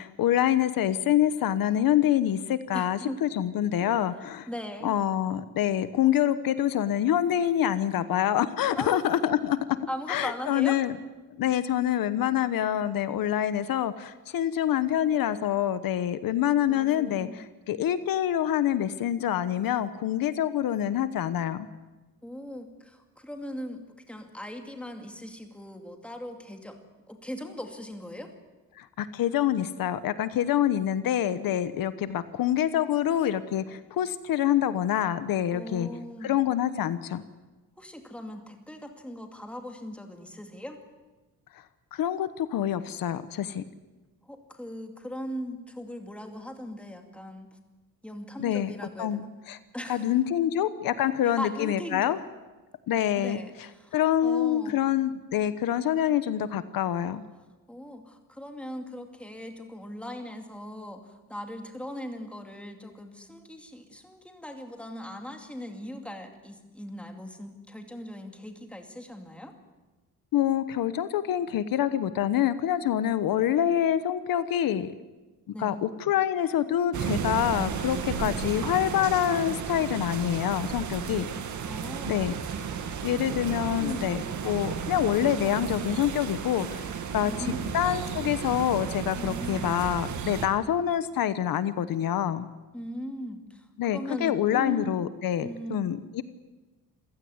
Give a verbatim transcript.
온라인에서 에스엔에스 안 하는 현대인이 있을까 싶을 정도인데요. 네. 어 네. 공교롭게도 저는 현대인이 아닌가 봐요. 어? 아무것도 안 하세요? 저는 네 저는 웬만하면 네 온라인에서 신중한 편이라서 네 웬만하면은 네 음. 이렇게 일 대 일 로 하는 메신저 아니면 공개적으로는 하지 않아요. 오. 그러면은 그냥 아이디만 있으시고 뭐 따로 계정 어 계정도 없으신 거예요? 아 계정은 있어요. 약간 계정은 있는데 네 이렇게 막 공개적으로 이렇게 포스트를 한다거나 네 이렇게 오. 그런 건 하지 않죠. 혹시 그러면 댓글 같은 거 달아보신 적은 있으세요? 그런 것도 거의 없어요 사실. 어 그 그런 족을 뭐라고 하던데 약간 네. 염탐족이라고 해야 되나? 어떤 아 눈팅족? 약간 그런 아 눈팅족. 느낌일까요? 네. 네. 그런 어. 그런 네 그런 성향이 좀 더 가까워요. 어 그러면 그렇게 쪼끔 온라인에서 나를 드러내는 거를 쪼금 숨기시 숨긴다기보다는 안 하시는 이유가 있 있나요? 무슨 결정적인 계기가 있으셨나요? 뭐 결정적인 계기라기보다는 그냥 저는 원래 성격이 그러니까 네. 오프라인에서도 제가 그렇게까지 활발한 스타일은 아니에요 성격이. 네. 어. 예를 들면 네 뭐 그냥 원래 내향적인 성격이고 그러니까 집단 음. 속에서 제가 그렇게 막 네 나서는 스타일은 아니거든요. 음. 네. 그게 그러면은 온라인으로 네 좀 음. 이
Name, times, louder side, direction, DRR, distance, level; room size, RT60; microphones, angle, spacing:
voice 1, 0.0-4.5 4.8-9.6 10.1-10.9 11.4-21.7 28.8-35.9 36.2-37.2 41.9-43.6 48.4-48.7 49.0-49.6 49.9-52.2 52.9-53.4 53.9-57.2 70.3-74.9 75.6-81.3 82.1-82.3 83.0-84.2 84.4-86.9 87.1-87.3 87.7-92.5 93.8-96.2, left 11 dB, 70° left, 13 dB, 1.1 m, -26 dB
voice 2, 2.7-3.2 3.8-3.9 4.5-5.0 8.8-9.0 9.9-10.8 16.7-17.5 22.2-26.8 27.1-28.3 35.5-36.4 37.8-40.8 44.2-47.6 48.0-49.3 49.7-50.1 51.2-52.2 53.2-54.8 57.7-69.5 75.5-75.8 81.6-82.3 83.8-84.1 87.2-87.7 89.1-89.7 92.7-95.0 95.4-95.9, equal, 5° left, 4 dB, 2.4 m, -39 dB
sound 1, 76.9-90.5, right 7 dB, 55° right, 2.3 m, -33 dB
28.0 x 16.0 x 9.5 m, 1.2 s
cardioid pair, 175°, 36 cm